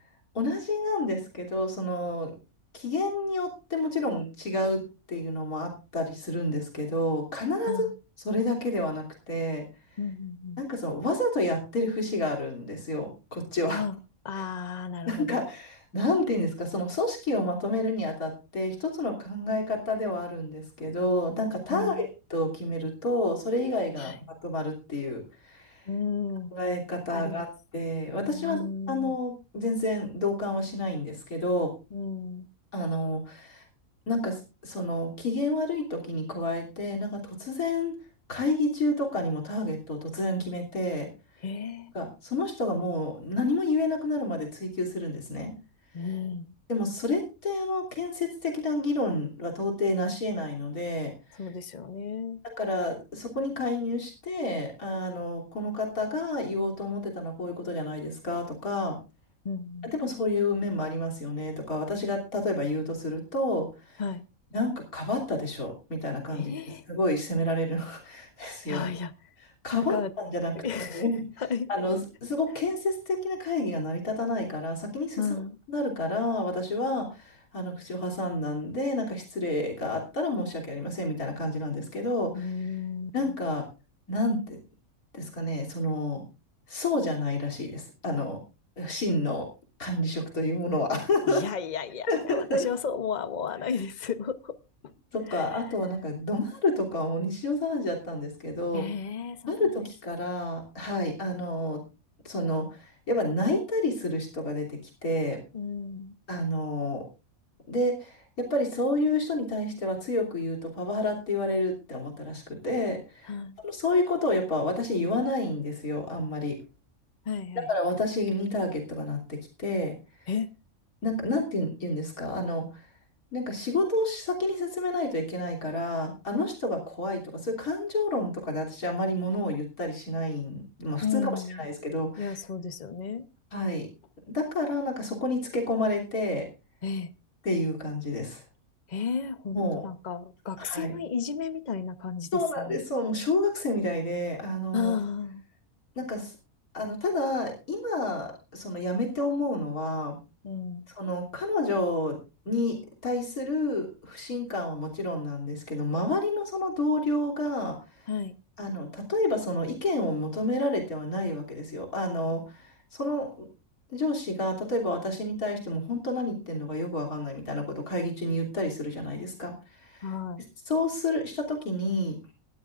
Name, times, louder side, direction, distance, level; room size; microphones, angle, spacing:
voice 1, 0.4-2.3 2.7-4.8 5.1-7.7 8.3-9.7 10.6-13.8 15.1-22.1 22.3-25.8 26.5-27.5 27.7-28.6 28.9-31.7 32.7-33.6 34.1-37.9 38.3-41.1 42.0-45.5 46.7-51.1 52.4-59.0 59.9-64.0 64.5-66.5 66.9-68.9 69.6-70.6 70.9-71.2 71.7-75.2 75.7-82.5 83.1-83.7 84.1-84.6 85.1-86.3 86.7-88.4 88.8-89.5 89.8-91.4 92.1-92.7 95.1-98.8 99.5-101.8 102.3-105.4 106.3-107.0 107.7-113.3 113.6-116.6 117.7-120.0 121.0-122.8 123.3-131.3 131.6-132.4 133.5-133.9 134.3-136.5 137.5-138.4 139.5-139.9 140.6-140.9 142.3-144.9 146.0-146.3 146.7-150.2 151.0-152.2 152.5-157.8 158.6-163.5 163.9-169.5 169.8-170.1 170.7-172.2, left 1 dB, 85° left, 3.6 m, -29 dB
voice 2, 10.0-10.6 13.7-14.0 14.2-15.4 21.7-22.1 24.0-24.2 25.9-26.5 27.1-27.4 28.2-29.2 31.9-32.5 41.4-41.9 45.9-46.5 51.4-52.4 59.4-59.9 64.0-64.2 66.3-66.8 68.6-69.1 69.7-70.1 70.6-71.0 71.4-71.7 75.2-75.6 82.3-83.1 91.3-94.6 95.3-95.7 98.7-99.7 105.5-106.1 113.2-113.5 117.2-117.7 120.3-120.5 131.0-131.6 132.2-133.3 136.8-137.1 138.9-142.8 144.7-145.4 150.4-150.9 158.1-158.4 170.0-170.4, left 6 dB, 35° left, 0.9 m, -33 dB
20.0 x 13.0 x 2.5 m
omnidirectional pair, 1.5 m